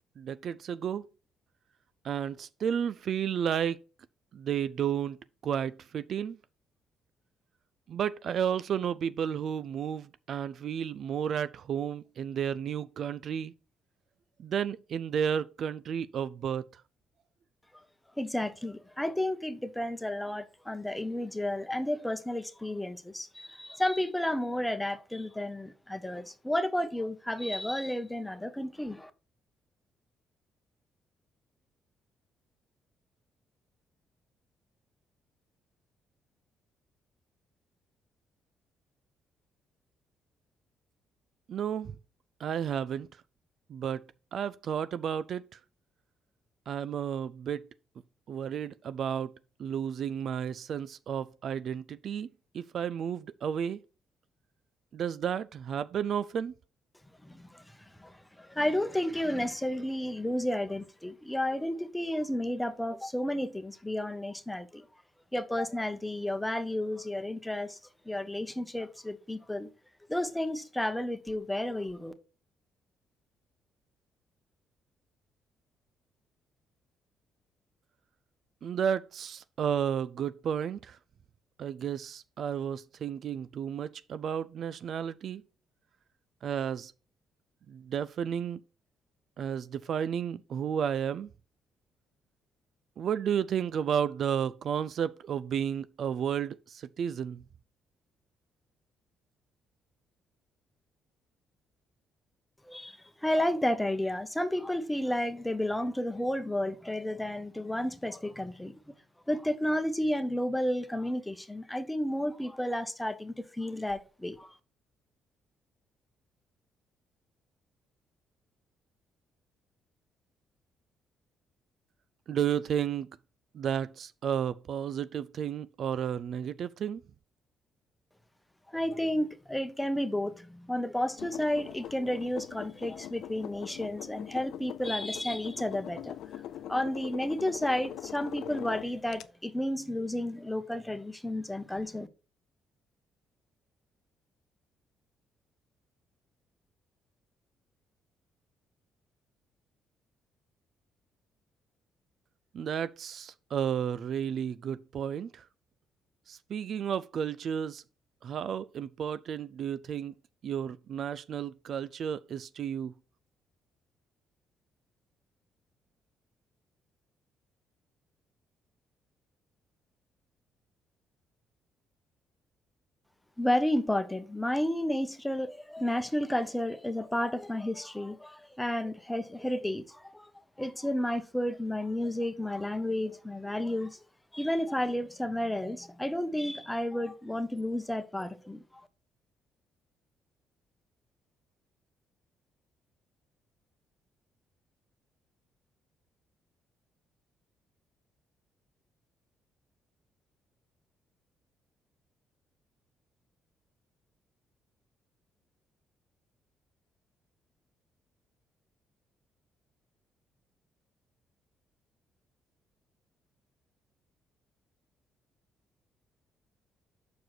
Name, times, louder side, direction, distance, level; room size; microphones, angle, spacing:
voice 1, 0.2-1.0 2.0-3.8 4.3-5.2 5.4-6.4 7.9-13.5 14.4-16.8 41.5-41.9 42.4-43.1 43.7-44.0 44.3-45.6 46.7-47.7 48.3-49.3 49.6-52.3 52.5-53.8 54.9-56.5 78.6-81.0 81.6-85.4 86.4-86.9 87.7-88.6 89.4-91.3 93.0-97.4 122.3-123.1 123.5-127.0 152.5-155.5 156.3-157.8 158.2-160.1 160.4-162.9, right 8 dB, 60° right, 0.3 m, -32 dB
voice 2, 18.2-29.1 57.2-57.6 58.0-64.8 65.3-67.8 68.0-69.7 70.1-72.1 102.6-108.7 109.3-114.5 128.7-136.2 136.7-142.1 173.4-180.3 180.6-184.0 184.3-188.6, left 1 dB, 10° left, 1.1 m, -32 dB
sound 1, 131.2-139.2, left 12 dB, 75° left, 0.4 m, -42 dB
6.2 x 4.8 x 6.0 m
supercardioid pair, 70°, 0 cm